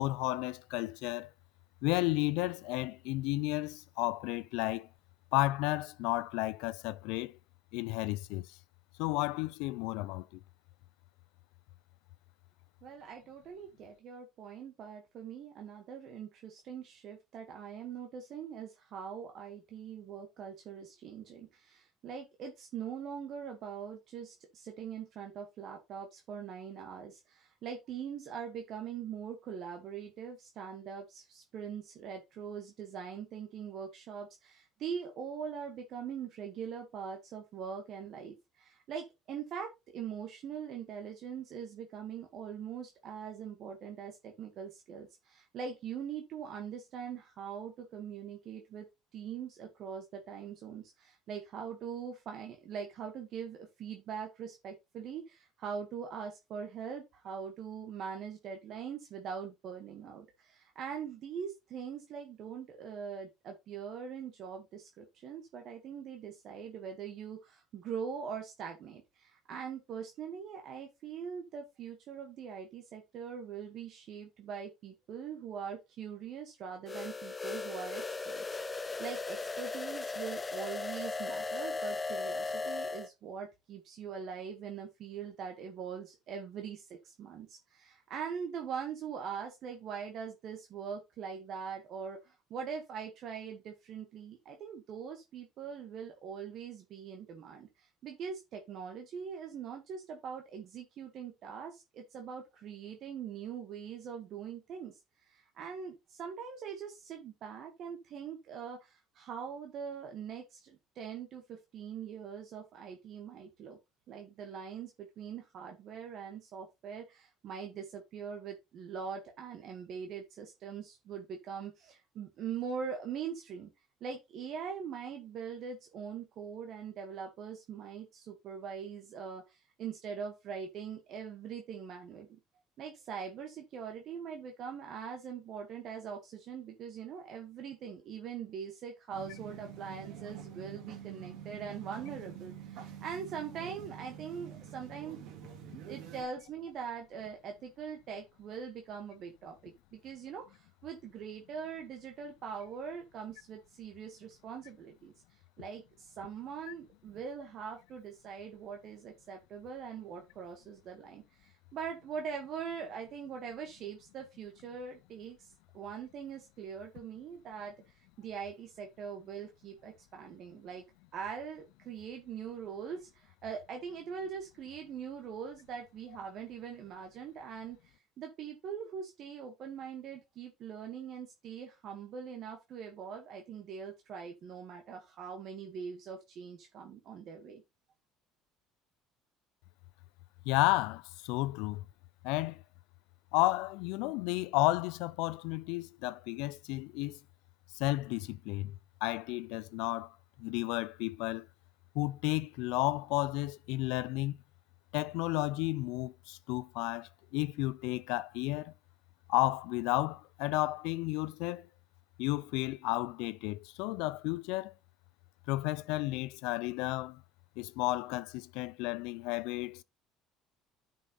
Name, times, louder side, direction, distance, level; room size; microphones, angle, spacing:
voice 1, 0.0-1.3 1.8-4.9 5.3-7.4 7.7-8.6 9.0-10.4 190.5-191.8 192.2-192.6 193.3-197.2 197.7-201.5 201.9-204.4 204.9-208.7 209.3-211.7 212.2-214.7 215.5-217.2 217.6-219.8, left 19 dB, 90° left, 0.4 m, -32 dB
voice 2, 12.8-48.9 49.1-113.8 114.1-123.7 124.0-132.4 132.8-145.2 145.9-167.7 168.2-170.8 171.1-187.6, right 7 dB, 50° right, 1.3 m, -42 dB
sound 1, 76.9-83.1, left 3 dB, 15° left, 0.5 m, -37 dB
sound 2, 139.1-146.2, right 9 dB, 70° right, 2.2 m, -46 dB
9.9 x 5.4 x 2.9 m
cardioid pair, 135°, 0 cm